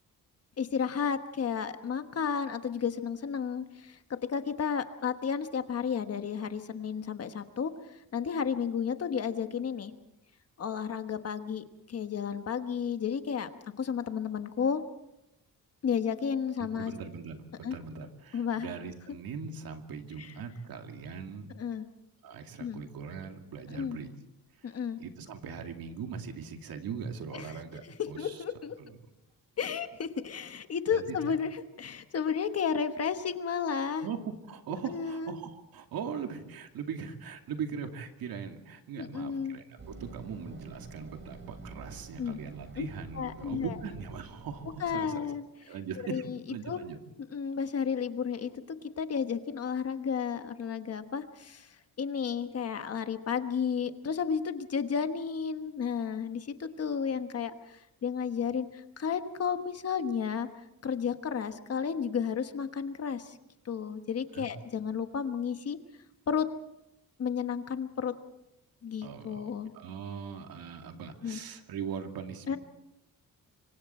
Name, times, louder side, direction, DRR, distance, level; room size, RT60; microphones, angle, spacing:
voice 1, 0.6-9.9 10.6-13.5 13.8-14.8 15.8-16.9 17.6-17.7 18.3-18.7 20.2-20.3 21.6-21.8 22.6-22.8 23.7-24.0 24.6-25.0 27.3-27.5 27.8-28.8 29.6-34.1 34.9-35.3 39.0-39.6 42.2-42.4 42.8-42.9 43.2-43.8 44.8-45.5 46.1-46.4 46.6-46.8 47.3-48.5 49.0-60.5 60.8-63.4 63.6-65.8 66.3-66.5 67.2-68.1 68.8-69.7 71.2-71.4 72.5-72.6, left 7 dB, 45° left, 9 dB, 1.3 m, -32 dB
voice 2, 16.7-21.5 22.2-24.1 24.6-24.7 25.0-28.4 28.8-29.0 30.9-31.2 34.0-45.3 45.6-47.0 64.3-64.5 69.0-72.6, right 6 dB, 85° right, 5 dB, 2.4 m, -40 dB
sound 1, 39.8-45.0, right 3 dB, 35° right, 3.4 m, -48 dB
26.0 x 24.5 x 4.4 m, 0.87 s
wide cardioid pair, 170°, 35 cm